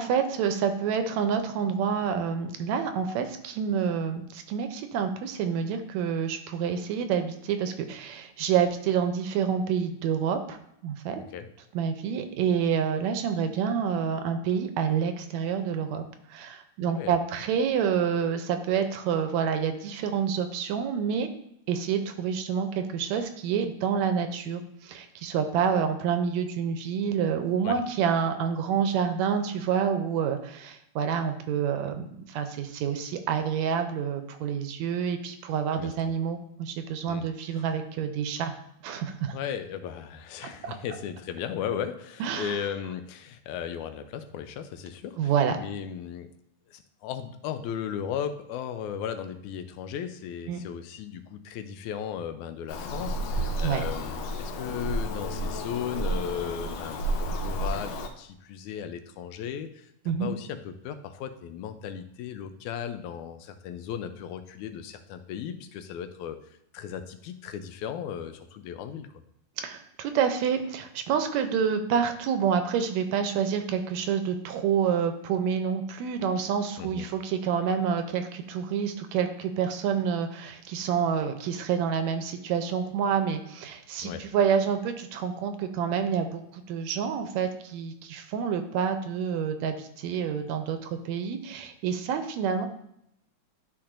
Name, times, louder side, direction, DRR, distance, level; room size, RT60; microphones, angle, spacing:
voice 1, 0.0-10.6 10.8-11.2 11.7-16.0 16.3-21.3 21.7-38.5 38.8-39.4 40.6-40.8 42.2-42.6 45.2-45.6 50.5-50.7 53.6-53.8 60.1-60.3 69.6-92.7, right 7 dB, 80° right, 7 dB, 1.8 m, -28 dB
voice 2, 11.2-11.5 16.8-17.1 27.6-27.8 35.8-35.9 37.1-37.2 39.3-46.3 46.7-59.9 60.2-66.4 66.7-69.1 76.8-77.1 84.0-84.2, left 8 dB, 90° left, 9 dB, 2.1 m, -36 dB
Bird vocalization bird call bird song, 52.7-58.1, right 1 dB, 75° left, 1.7 m, -31 dB
12.0 x 4.3 x 2.5 m, 0.75 s
omnidirectional pair, 3.3 m